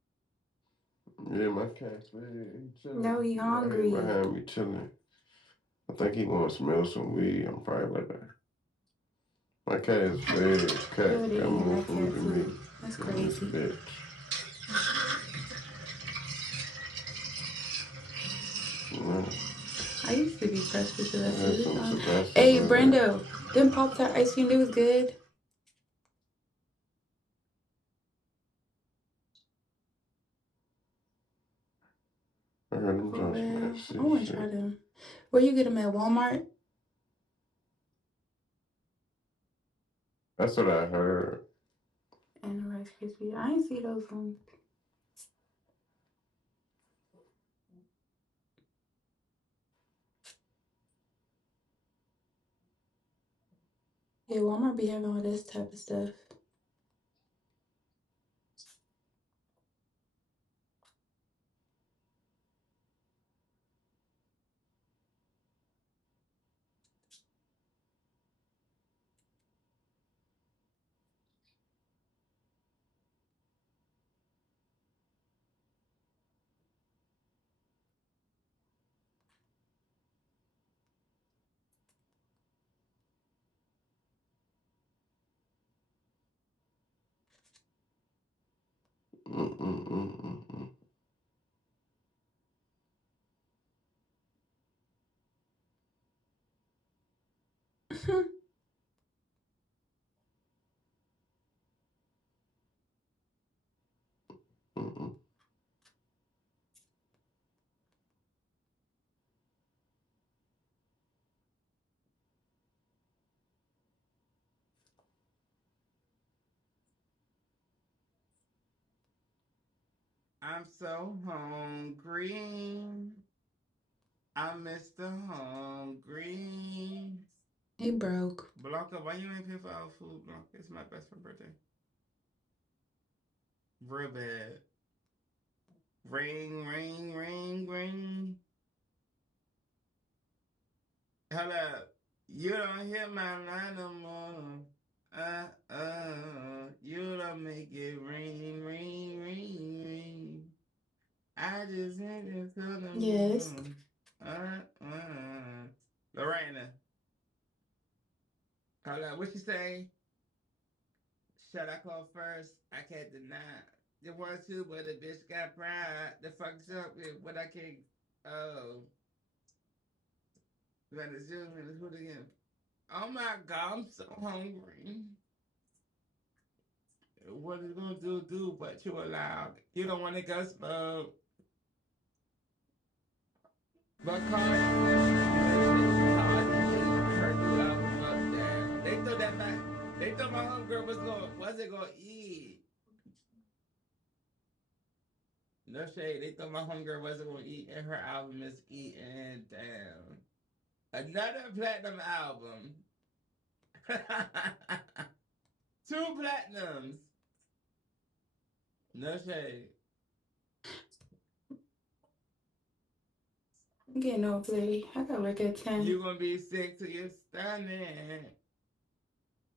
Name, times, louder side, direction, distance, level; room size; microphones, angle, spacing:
voice 1, 1.2-4.9 6.0-8.1 9.7-12.5 13.0-14.0 18.9-19.4 21.2-22.9 32.7-34.4 40.4-41.3 89.3-90.7 104.8-105.1, left 1 dB, 25° left, 0.9 m, -32 dB
voice 2, 2.9-4.2 11.1-12.5 12.8-13.5 19.8-23.2 23.5-25.1 33.1-34.7 35.0-36.4 42.4-44.3 54.3-56.1 97.9-98.3 127.8-128.3 152.9-153.5 210.6-210.8 213.9-215.9, left 1 dB, ahead, 1.2 m, -29 dB
Sink (filling or washing), 10.0-25.1, right 3 dB, 85° right, 2.1 m, -39 dB
voice 3, 120.4-123.2 124.4-127.2 128.6-131.5 133.8-134.6 136.0-138.4 141.3-141.9 142.3-144.7 145.1-150.5 151.4-153.8 154.2-155.7 156.1-156.7 158.8-159.9 161.4-163.6 164.0-167.8 168.2-168.9 170.9-172.3 172.9-175.1 177.2-181.1 184.0-185.0 185.3-189.6 190.0-192.6 195.7-200.2 200.9-202.8 203.8-205.1 205.9-207.0 208.9-209.7 215.8-218.3, right 1 dB, 15° right, 0.7 m, -40 dB
sound 1, 184.0-191.4, equal, 80° left, 1.0 m, -30 dB
5.5 x 2.6 x 2.9 m
head